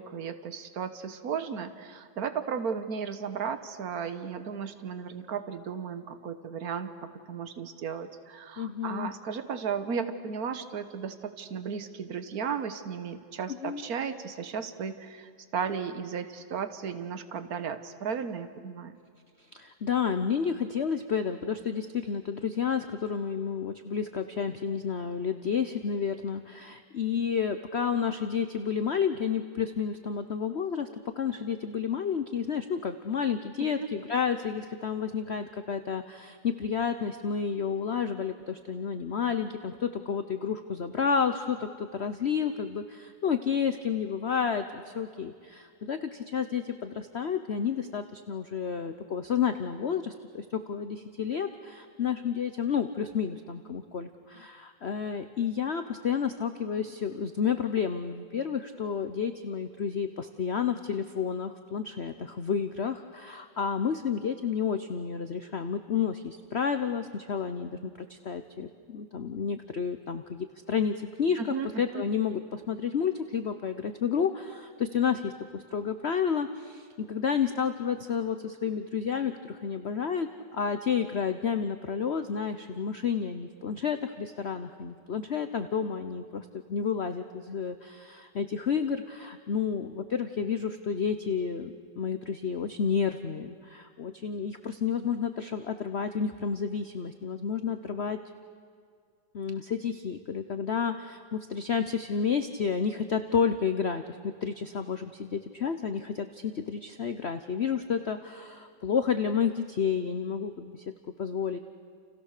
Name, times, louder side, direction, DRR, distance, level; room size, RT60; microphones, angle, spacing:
voice 1, 0.0-6.9 7.3-18.9 33.6-33.9 71.4-72.0, right 6 dB, 55° right, 10 dB, 1.7 m, -35 dB
voice 2, 8.6-9.1 13.6-13.9 19.5-30.9 31.2-98.2 99.3-110.8 111.2-111.6, left 6 dB, 45° left, 9 dB, 0.9 m, -30 dB
30.0 x 29.5 x 6.7 m, 2.2 s
omnidirectional pair, 2.0 m